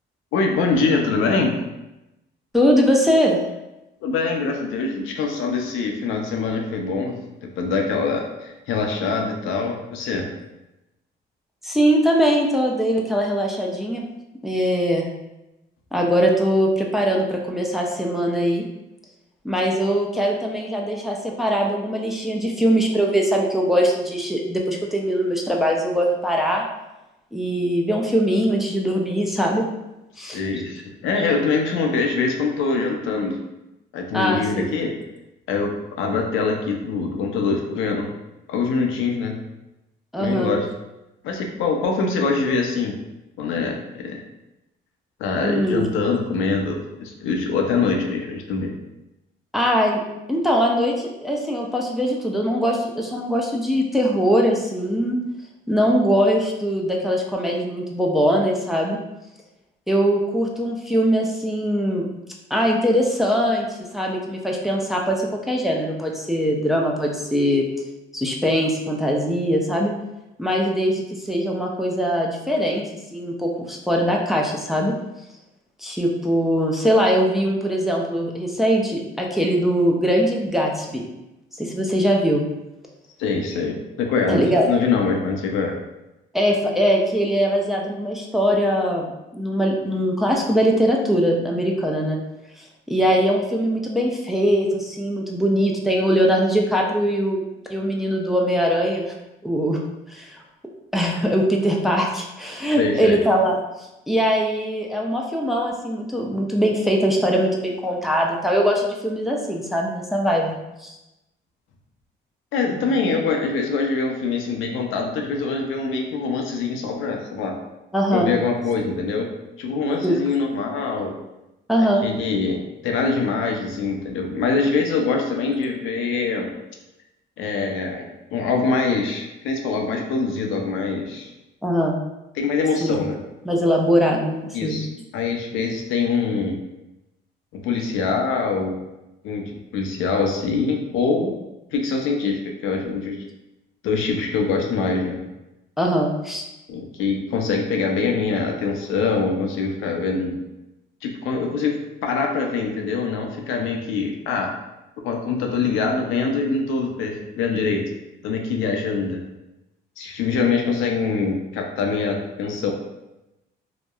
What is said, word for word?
Oi, bom dia, tudo bem? Tudo, e você? Tudo bem, graças a Deus. Descansando esse final de semana foi bom, depois dar aquela relaxada e tal. Você? Sim, também, tô, dei aquela relaxadinha. É, agora eu tô preparando para começar a semana aí, mas eu quero também já deixar separado alguma listinha de filmes para eu ver, sabe, que eu gosto de, che- depois que eu termino meus trabalhos, eu gosto de parar e ver um filminho antes de dormir, sabe? Sei. É, eu também costumo ver às vezes quando tô jantando. Aí tem um Ah, livro sim. aqui, aí eu abro a tela aqui do, do computador e fico vendo alguns minutinhos, né? Também gosto. Aham. Mas assim, qual, qual filme você gosta de ver assim? Quando é, é, tá Hum. jantando, comendo, ou até à noite mesmo, antes de dormir. Ah, então, à noite, assim, eu posso ver de tudo. Eu não gosto, eu só não gosto de terror, assim. Não gosto daquelas comédias muito bobonas, sabe? Eu curto um filme assim, ah, interessante, sabe? Que me faz pensar. Pode ser qualquer gênero, pode ser drama, pode ser suspense, fantasia, sabe? Mas desde que seja uma coisa diferente, assim, um pouco fora da caixa, sabe? Tipo, sei lá, eu vi um, por exemplo, recente, aquele do Grande Gatsby. Não sei se você já viu, Sei, sei. Sei qual é. tá Não, não vi ligado? não, mas, mas sei qual é. É, fa- é que ele é baseado numa história, numa, num clássico da literatura americana, né? E aí é um filme muito bem feito, assim, muito bonito. Tem o Leonardo DiCaprio e o, e o menino do Homem-Aranha, o, o Peter Parker. Sei, Ele sei. tá lá. E aí é uma filmão, assim, muito, muito bem feita, a história é muito bem contada e tal. Eu gosto de filmes assim, sabe? Nessa vibe. É, também, eu gosto, às vezes eu gosto de ver um filme assim bem contado, outras vezes eu gosto de ver um meio que um romancezinho só pra, sei lá, pra eu ver alguma Aham. coisa, entendeu? Tipo um romancezinho Sim. normal, Aham. aquele. Tem nada demais, assim, entendeu? Mas às vezes eu gosto também de ver é, um- algo mais, como você falou, algo mais produzido, algo mais. Aham. Tem mais emoção, né? Sim. Mais elaborado, Isso. assim. Aí às vezes tem um, um policial, um tipo policial assim, ou ficção científica, que eu acho dos dois tipos que eu gosto mais, né? Aham. Que consegue pegar bem a minha atenção, eu consigo ficar vendo. Tipo, quando eu consigo parar pra ver, entendeu? Não ficar meio que, ah, tô com o computador ligado, vendo e não tô ve- vendo direito. Tô meio que viajando. Esses filmes geralmente conseguem captar minha atenção.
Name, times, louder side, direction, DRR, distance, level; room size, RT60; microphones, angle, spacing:
voice 1, 0.3-1.6 4.0-10.3 30.3-33.4 33.9-34.9 35.5-38.1 38.5-39.4 40.2-40.7 41.2-43.0 43.4-44.2 45.2-48.7 83.2-85.8 102.8-103.2 112.5-117.5 118.1-119.3 119.6-121.1 122.0-126.6 127.4-131.3 132.4-133.2 134.5-134.9 135.1-136.6 137.5-138.7 139.2-141.3 141.7-143.2 143.8-145.2 146.7-150.4 151.0-154.5 155.0-157.8 158.2-159.2 160.0-162.7, left 4 dB, 90° left, 2 dB, 0.4 m, -24 dB
voice 2, 2.5-3.4 11.6-14.0 14.4-15.1 15.9-18.6 19.4-26.6 27.3-29.6 30.2-30.6 34.1-34.7 40.1-40.5 45.4-45.9 49.5-50.0 50.3-55.2 55.7-59.0 59.9-62.1 62.5-63.7 63.9-67.7 68.1-69.9 70.4-72.8 73.1-74.9 75.8-81.0 81.6-82.5 84.3-84.7 86.3-92.2 92.6-97.4 97.7-99.2 99.4-99.8 100.1-100.4 100.9-111.0 117.9-118.3 120.0-120.2 121.7-122.1 131.6-132.0 132.8-133.0 133.4-134.8 145.8-146.4, equal, ahead, -1 dB, 0.4 m, -21 dB
2.8 x 2.0 x 2.3 m, 0.95 s
cardioid pair, 90°, 20 cm